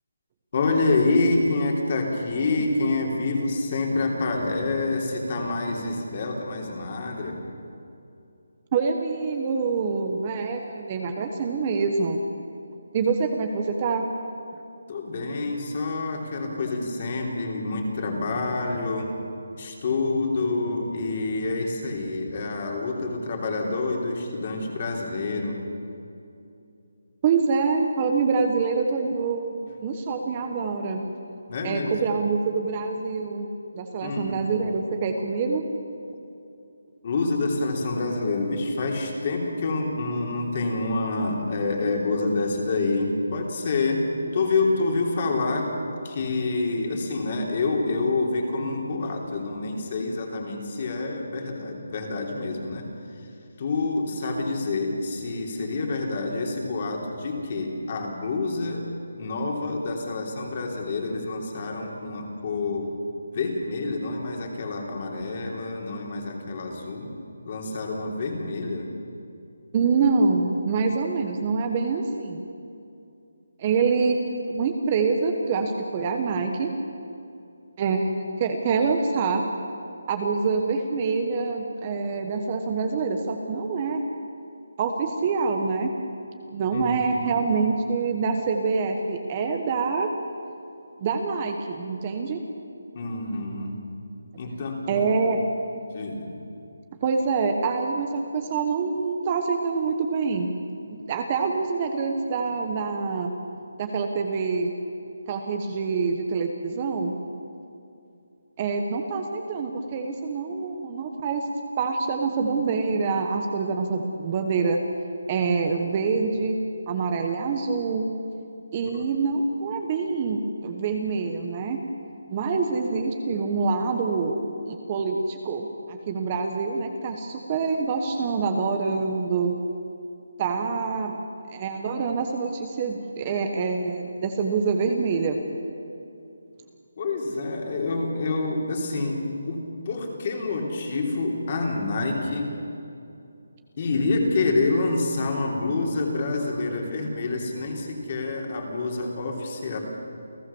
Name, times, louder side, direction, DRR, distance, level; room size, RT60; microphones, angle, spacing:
voice 1, 0.5-7.4 14.9-19.1 19.6-25.6 31.5-31.9 34.0-34.4 37.0-44.1 44.3-45.7 46.0-52.8 53.6-58.8 59.2-62.9 63.3-67.1 67.4-68.9 86.7-87.4 92.9-93.7 94.3-95.1 95.9-96.3 122.6-122.7 137.0-142.5 143.8-149.8, left 3 dB, 30° left, 1 dB, 3.3 m, -27 dB
voice 2, 8.7-12.2 12.9-14.1 27.2-31.0 31.6-33.5 33.7-35.6 69.7-72.4 73.6-76.7 77.8-79.4 80.1-84.1 84.8-85.9 86.5-90.1 91.0-92.4 94.9-95.4 97.0-100.5 100.9-103.3 103.8-104.7 105.3-107.1 108.6-111.4 111.8-114.8 115.3-116.5 116.9-118.0 118.7-121.8 122.3-124.4 124.7-129.5 130.4-131.2 131.5-135.4, right 4 dB, 20° right, 4 dB, 1.2 m, -26 dB
29.0 x 16.0 x 7.1 m, 2.6 s
hypercardioid pair, 175°, 0 cm